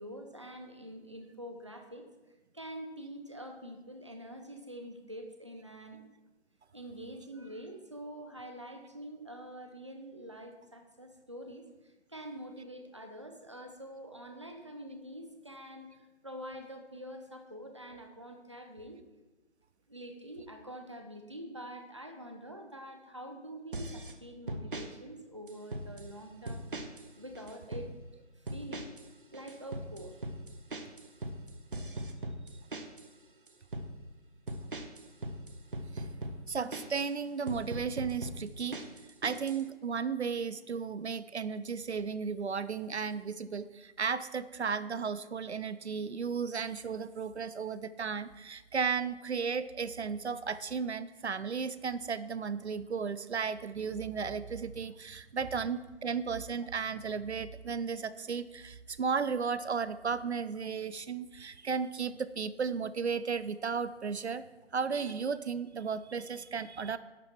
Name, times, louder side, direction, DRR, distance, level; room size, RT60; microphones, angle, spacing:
voice 1, 0.0-2.1 2.5-6.1 6.7-19.0 19.9-26.6 27.1-28.9 29.3-30.2, equal, 25° right, 4 dB, 0.6 m, -46 dB
sound 1, 23.7-24.1 24.5-24.9 25.5-26.1 26.5-27.1 27.4-27.9 28.5-29.1 29.3-33.1 33.5-33.9 34.5-37.1 37.5-39.6, right 1 dB, 50° right, 1.0 m, -39 dB
voice 2, 36.5-38.8 39.2-64.4 64.7-67.0, right 6 dB, 70° right, 15 dB, 0.6 m, -34 dB
11.0 x 4.4 x 7.2 m, 1.2 s
figure-of-eight pair, 170°, 35 cm